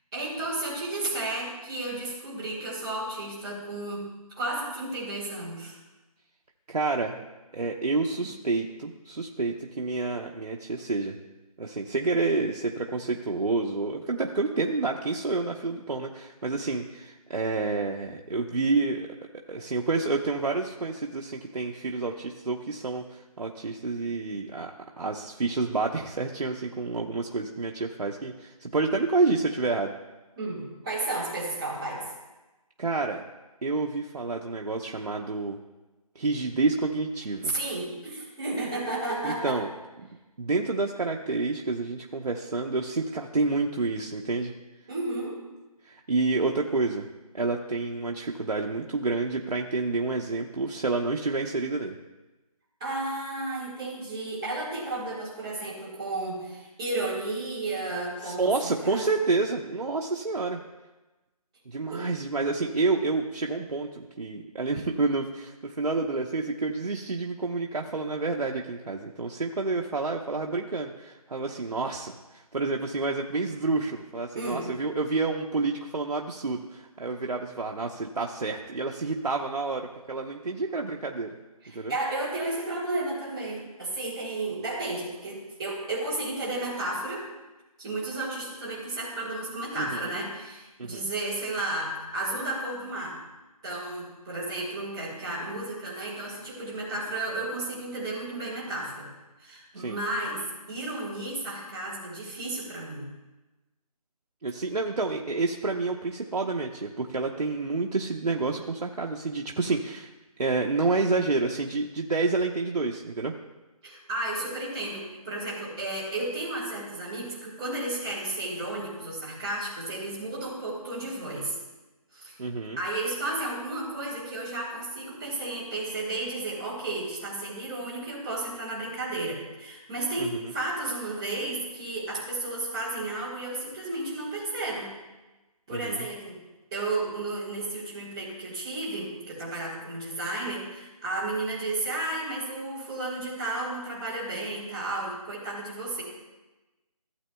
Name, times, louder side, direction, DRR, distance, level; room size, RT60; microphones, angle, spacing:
voice 1, 0.1-4.1 4.4-5.8 30.3-32.1 37.4-39.6 44.9-45.4 52.8-59.1 61.9-62.1 74.3-74.7 81.6-87.2 87.8-93.2 93.6-99.1 99.4-103.1 113.8-121.6 122.1-122.3 122.8-134.9 135.7-136.4 136.7-146.0, right 2 dB, 10° right, -10 dB, 1.5 m, -33 dB
voice 2, 6.7-7.2 7.5-11.2 11.6-19.1 19.5-24.7 25.0-29.9 32.8-33.2 33.6-35.6 36.1-37.5 39.2-39.7 40.4-44.5 45.8-47.1 47.3-51.9 58.2-60.6 61.7-81.3 81.7-81.9 89.8-90.2 90.8-91.1 99.8-100.0 104.4-110.1 110.4-113.3 122.4-122.8 130.2-130.5 135.7-136.1, right 3 dB, 80° right, 0 dB, 0.9 m, -29 dB
15.5 x 7.7 x 2.2 m, 1.1 s
figure-of-eight pair, 175°, 20 cm